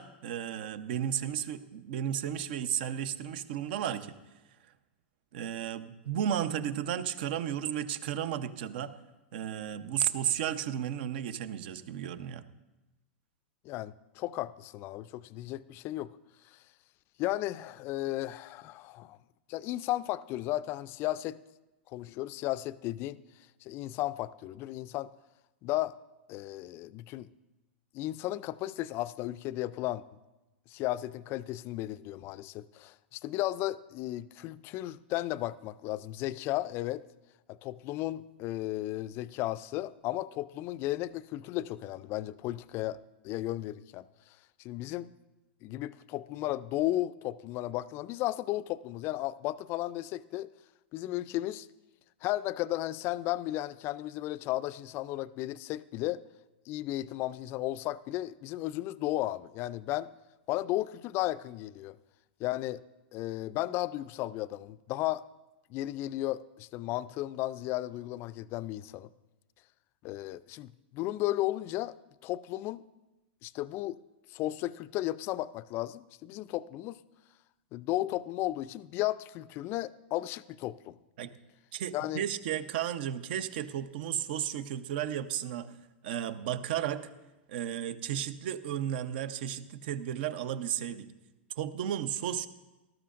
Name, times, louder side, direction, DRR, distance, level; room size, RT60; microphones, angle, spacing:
voice 1, 0.0-4.1 5.3-8.9 9.3-12.4 81.2-81.3 81.7-85.7 86.0-87.1 87.5-91.1 91.6-92.5, right 10 dB, 60° right, 12 dB, 0.8 m, -33 dB
voice 2, 13.6-16.1 16.5-16.6 17.2-19.2 19.5-21.4 21.9-23.2 23.6-25.1 25.6-26.0 26.3-27.3 27.9-30.0 30.7-37.0 37.5-43.0 43.2-44.0 44.6-45.1 45.6-50.5 50.9-51.7 52.2-56.2 56.7-60.1 60.5-62.0 62.4-62.8 63.1-65.2 65.7-69.1 70.0-71.9 72.2-72.8 73.4-74.0 74.3-77.0 77.7-81.0 81.9-82.2, left 15 dB, 40° left, 17 dB, 0.4 m, -34 dB
18.5 x 13.0 x 2.5 m, 1.1 s
hypercardioid pair, 100°, 6 cm